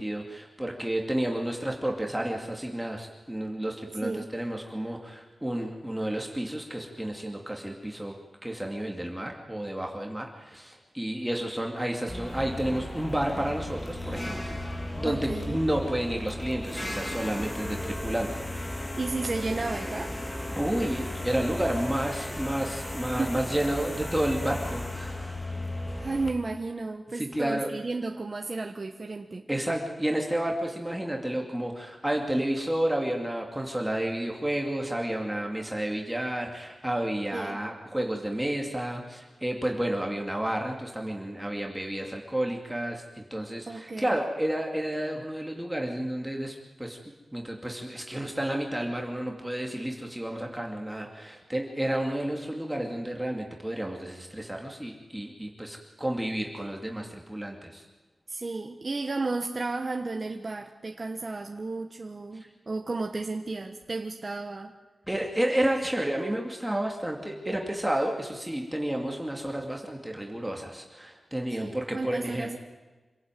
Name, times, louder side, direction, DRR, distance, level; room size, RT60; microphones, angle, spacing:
voice 1, 0.0-8.1 8.4-19.0 20.6-25.3 27.1-27.7 29.5-47.0 47.3-57.9 62.3-62.5 65.1-72.5, right 1 dB, 10° right, 1 dB, 2.6 m, -31 dB
sound 1, 12.1-26.3, left 1 dB, 20° left, 3.0 m, -35 dB
voice 2, 15.0-15.6 19.0-20.1 23.0-23.5 26.0-29.5 37.3-37.6 43.7-44.2 58.3-64.8 71.5-72.6, right 3 dB, 40° right, 4 dB, 1.3 m, -33 dB
26.5 x 18.0 x 9.3 m, 1.3 s
wide cardioid pair, 125°, 0 cm